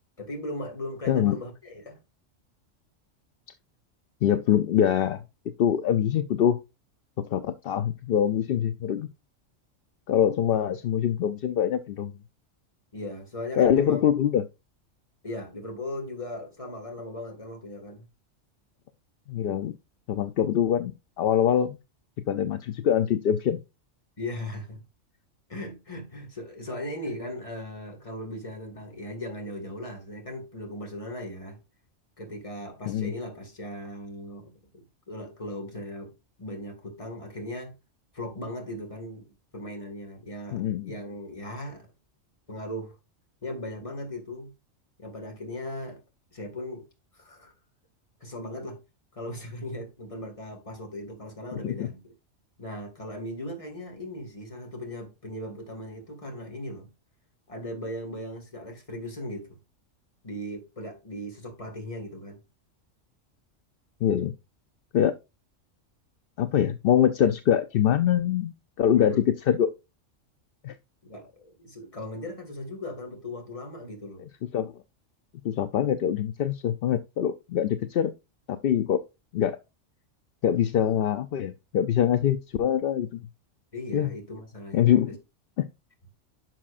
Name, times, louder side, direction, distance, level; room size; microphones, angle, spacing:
voice 1, 0.2-2.0 12.9-14.0 15.2-18.0 24.2-24.8 25.5-31.6 32.2-36.1 36.4-37.8 38.1-39.3 39.5-41.9 42.5-43.0 43.4-44.5 45.0-46.0 46.3-46.9 47.1-47.5 48.2-48.8 49.1-52.1 52.6-56.9 57.5-59.6 60.2-62.4 68.9-69.2 71.0-74.2 83.7-85.2, left 1 dB, 25° left, 1.9 m, -38 dB
voice 2, 1.1-1.4 4.2-5.2 5.6-6.6 7.2-9.1 10.1-12.1 13.5-14.4 19.3-19.7 20.1-21.8 22.3-23.6 32.9-33.1 40.5-40.9 51.6-51.9 64.0-64.3 64.9-65.1 66.4-69.7 70.6-70.7 74.5-74.7 75.4-78.1 78.5-79.0 79.3-79.6 80.4-83.2 83.9-84.1 84.7-85.1 85.6-85.7, left 9 dB, 60° left, 0.6 m, -24 dB
10.0 x 6.2 x 2.4 m
omnidirectional pair, 1.3 m